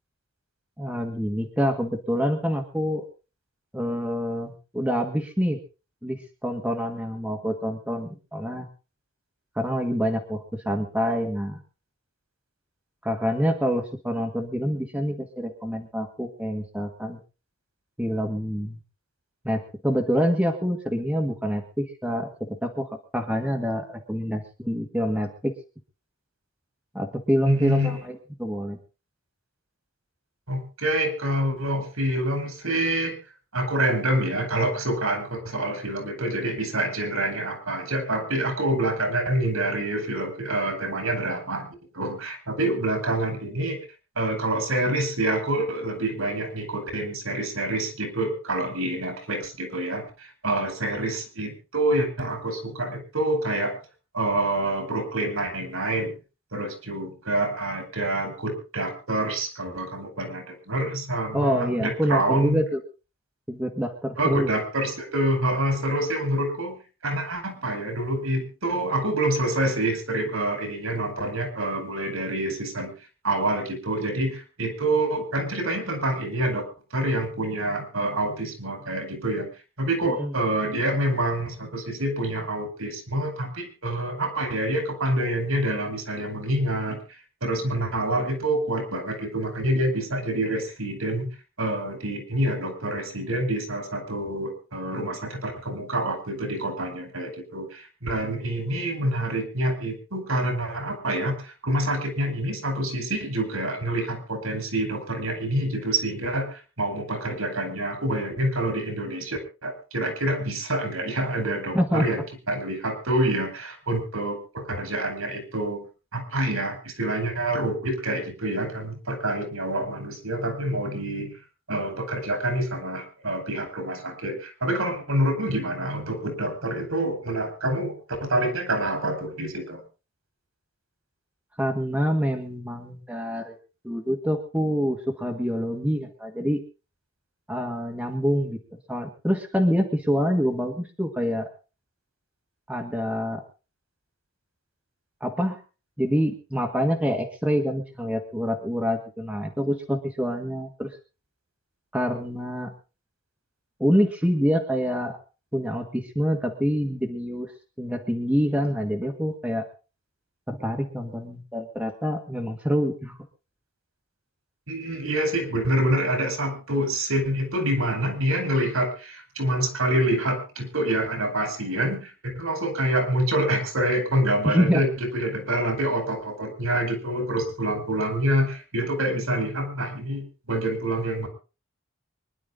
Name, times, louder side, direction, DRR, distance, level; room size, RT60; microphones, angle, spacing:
voice 1, 0.8-3.1 3.7-5.6 6.0-8.7 9.6-11.6 13.0-17.2 18.0-18.8 19.4-22.9 23.1-25.5 26.9-28.8 61.3-62.8 63.5-64.5 80.0-80.3 111.7-112.0 131.6-133.6 133.8-136.6 137.5-138.6 138.9-141.5 142.7-143.4 145.2-145.6 146.0-150.9 151.9-152.7 153.8-155.2 155.5-157.5 157.8-159.7 160.5-163.2 174.4-174.8, equal, 5° right, 3 dB, 1.9 m, -26 dB
voice 2, 27.5-28.0 30.5-33.2 33.5-41.7 41.9-43.8 44.2-53.8 54.1-56.1 56.5-62.6 64.2-72.9 73.2-76.6 76.9-79.5 79.8-87.0 87.4-91.3 91.6-112.2 112.5-115.8 116.1-121.4 121.7-129.8 164.7-181.3, right 1 dB, 85° right, 7 dB, 4.9 m, -27 dB
24.5 x 11.0 x 3.9 m, 0.33 s
head